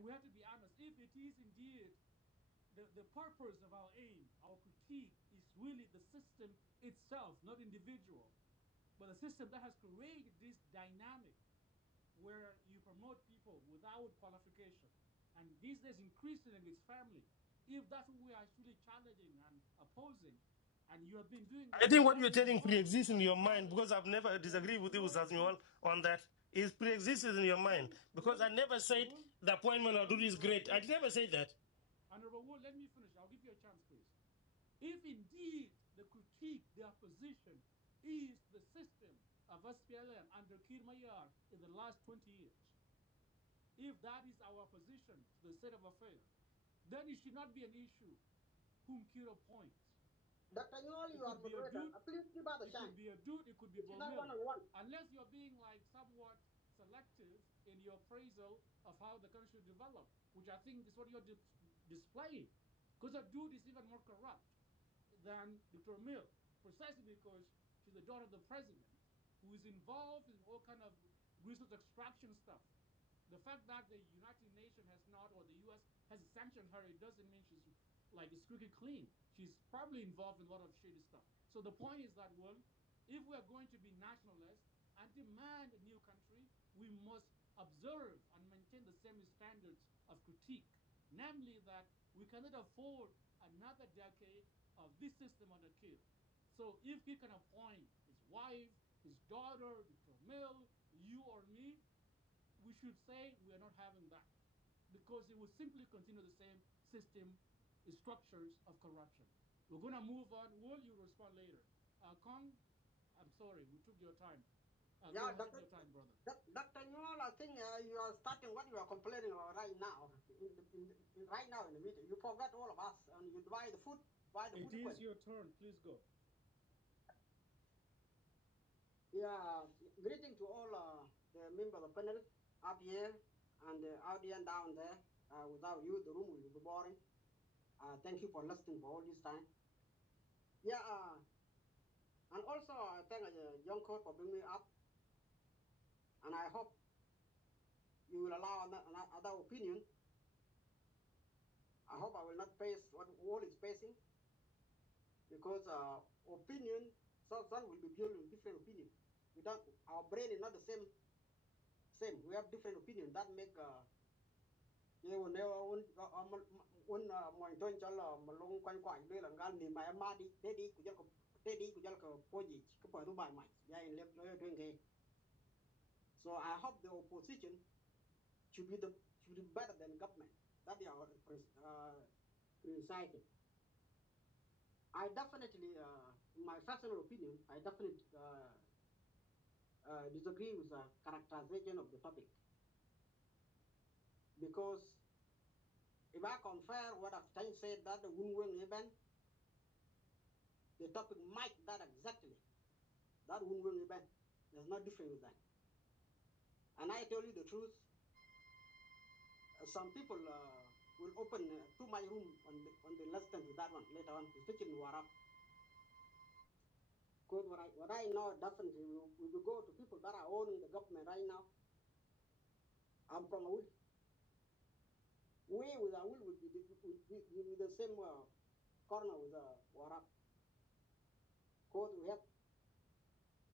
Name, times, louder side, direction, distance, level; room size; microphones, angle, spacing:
voice 1, 0.0-1.9 2.7-8.3 9.0-11.3 12.2-14.9 15.3-17.2 17.7-20.4 20.9-22.8 23.1-24.1 24.4-25.6 27.6-28.5 29.0-29.3 30.0-30.9 32.1-34.0 34.8-37.6 38.0-39.2 39.5-42.5 43.8-46.3 46.8-48.2 48.8-49.7 51.1-51.9 52.6-54.3 54.7-56.4 56.8-60.1 60.3-62.5 63.0-64.4 65.1-66.3 66.6-67.5 67.8-69.0 69.4-71.1 71.4-72.6 73.3-75.8 76.1-77.7 78.1-81.2 81.5-82.6 83.1-84.6 85.0-86.5 86.7-87.3 87.6-89.8 90.1-90.6 91.1-91.9 92.1-93.1 93.4-94.4 94.8-96.0 96.5-98.8 99.0-101.8 102.6-104.2 104.9-107.4 107.8-109.3 109.7-111.6 112.0-112.6 113.1-114.5 115.0-116.2 124.5-126.0, right 2 dB, 35° right, 0.7 m, -58 dB
voice 2, 21.7-25.6 25.8-26.2 26.5-27.9 28.3-29.1 29.4-31.5, left 7 dB, 90° left, 0.4 m, -35 dB
voice 3, 50.5-52.9 53.9-54.6 115.1-115.6 116.3-124.0 124.3-125.0 129.1-131.1 131.3-132.2 132.6-133.2 133.6-135.0 135.3-137.0 137.8-139.4 140.6-141.2 142.3-144.6 146.2-146.7 148.1-149.8 151.9-153.9 155.3-156.9 157.3-158.9 159.4-159.6 159.9-160.9 161.9-163.8 165.0-171.1 171.4-174.7 176.2-177.6 178.5-178.9 179.2-180.3 180.7-182.1 182.6-183.2 184.9-188.7 189.8-192.1 194.4-194.9 196.1-198.9 200.8-202.4 203.3-204.0 204.5-205.3 206.8-207.7 209.5-210.7 211.0-215.0 217.3-221.4 223.1-223.7 225.5-228.3 228.9-230.0 231.7-232.2, equal, 10° left, 2.6 m, -50 dB
sound 1, 208.1-216.4, right 5 dB, 50° right, 2.8 m, -67 dB
6.8 x 6.8 x 2.9 m
head